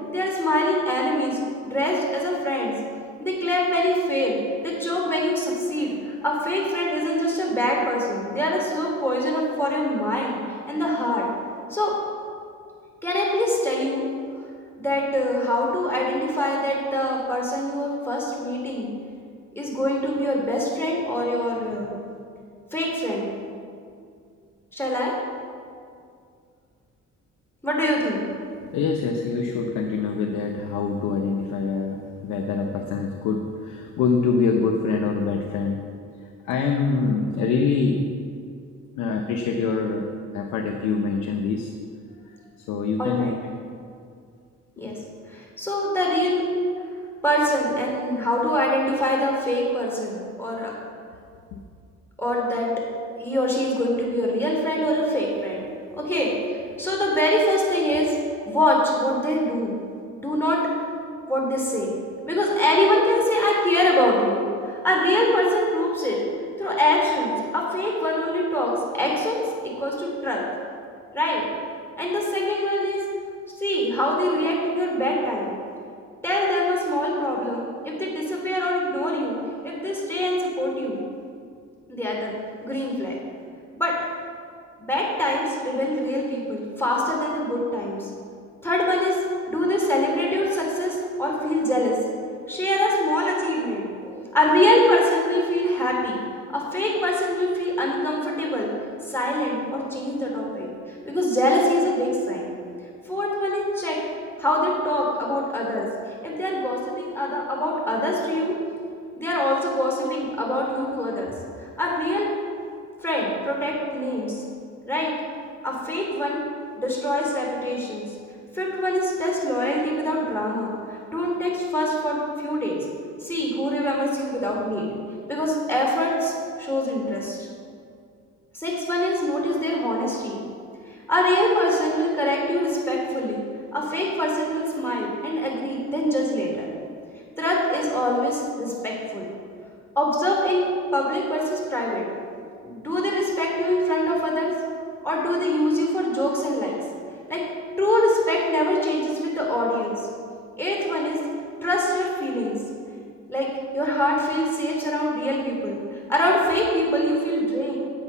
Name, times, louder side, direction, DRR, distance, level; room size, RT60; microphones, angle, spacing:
voice 1, 0.1-2.7 3.2-10.4 10.7-11.2 11.7-11.9 13.0-14.0 14.8-18.9 19.5-21.9 22.7-23.3 24.7-25.1 27.6-28.2 43.0-43.3 44.8-45.0 45.3-46.4 47.2-50.7 52.2-52.7 53.2-55.6 55.9-58.1 58.4-59.7 60.2-60.6 61.3-61.9 62.2-66.2 66.6-69.4 69.8-70.4 71.1-71.4 72.0-73.0 73.6-75.6 76.2-79.4 79.6-81.0 81.9-82.3 82.6-83.2 83.8-83.9 84.8-88.1 88.6-89.1 89.5-91.9 92.5-96.2 96.5-98.7 99.0-102.5 103.0-104.0 104.4-105.9 106.2-108.5 109.2-111.3 111.6-112.3 113.0-114.4 114.9-115.1 115.6-116.4 116.8-118.1 118.5-122.8 123.2-124.9 125.3-127.4 128.5-130.4 130.9-133.4 133.7-136.7 137.4-139.3 139.9-140.6 140.9-142.0 142.6-144.5 145.0-146.7 147.3-147.4 147.8-150.1 150.6-151.2 151.6-152.6 153.3-153.5 153.7-157.8, left 1 dB, 5° left, -2 dB, 3.3 m, -24 dB
voice 2, 28.7-35.8 36.5-38.1 39.0-40.1 40.3-41.7 42.7-43.3 44.8-44.9 51.5-51.6, left 5 dB, 90° left, 2 dB, 0.9 m, -25 dB
10.5 x 8.0 x 5.8 m, 2.3 s
cardioid pair, 90°, 30 cm